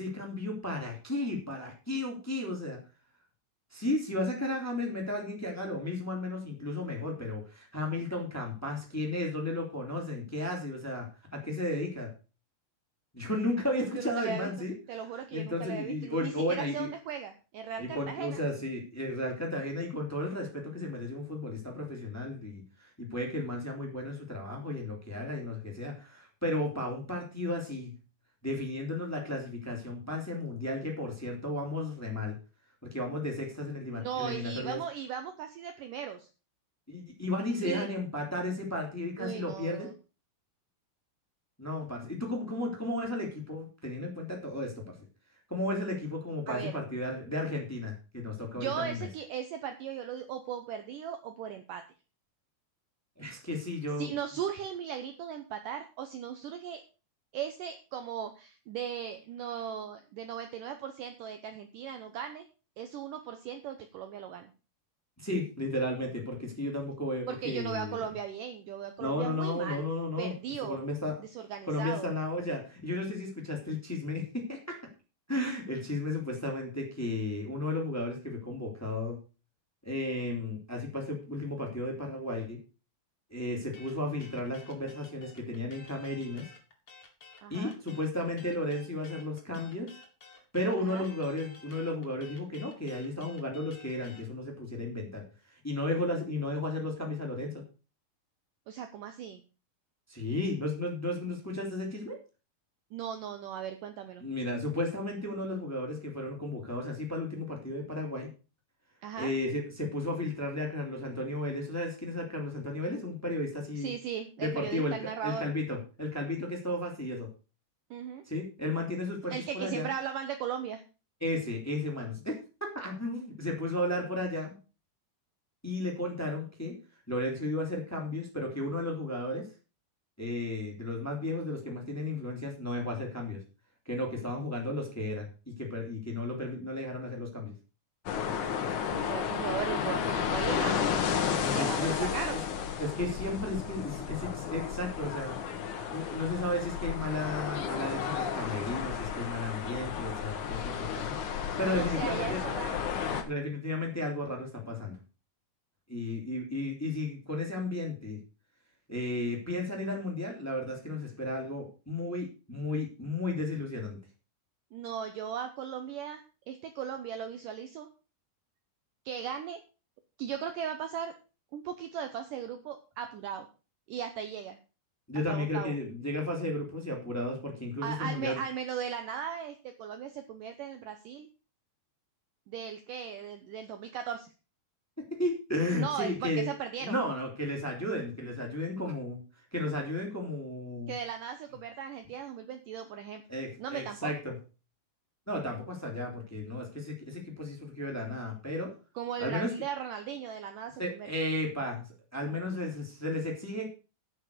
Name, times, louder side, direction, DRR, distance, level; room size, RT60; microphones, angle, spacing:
voice 1, 0.0-2.8 3.7-11.1 11.4-12.1 13.1-14.7 15.3-16.9 17.8-27.9 28.4-32.3 32.9-34.8 36.9-39.9 41.6-45.0 45.5-49.1 53.2-54.1 65.2-68.0 69.0-70.3 70.6-71.2 71.7-74.6 75.3-79.2 79.8-82.6 83.3-86.5 87.5-89.9 90.5-95.2 95.6-97.6 100.1-102.2 104.2-108.3 109.2-113.9 114.4-117.3 118.3-119.9 121.2-122.4 122.7-124.6 125.6-126.7 127.1-129.5 130.2-133.4 133.8-137.5 141.3-142.4 142.8-145.4 145.9-152.4 153.3-155.0 155.9-158.2 158.9-164.0 175.1-178.4 185.0-186.5 186.8-189.2 189.5-190.9 193.3-194.3 195.3-198.7 199.2-199.5 200.8-201.9 202.1-203.7, left 1 dB, 5° left, 0 dB, 2.3 m, -34 dB
voice 2, 14.0-14.5 14.9-18.4 34.0-36.3 37.6-37.9 39.2-39.9 46.5-46.7 48.6-51.9 54.0-56.8 57.3-62.5 62.8-64.5 67.3-69.9 70.2-70.8 71.2-72.1 87.4-87.7 90.8-91.1 98.7-99.4 102.9-104.2 109.0-109.3 113.8-115.5 117.9-118.2 119.3-120.8 138.9-140.9 141.5-142.4 151.7-153.2 164.7-167.9 169.1-169.6 170.2-171.1 171.5-173.5 173.9-174.6 175.3-175.8 177.8-181.3 182.5-184.3 185.8-187.0 190.9-193.2 193.6-194.1 199.0-201.1, right 8 dB, 70° right, 7 dB, 2.1 m, -37 dB
sound 1, 83.7-94.3, left 4 dB, 40° left, 2.6 m, -53 dB
sound 2, 138.1-153.2, left 8 dB, 60° left, 2.3 m, -33 dB
10.0 x 6.6 x 6.7 m, 0.34 s
omnidirectional pair, 4.7 m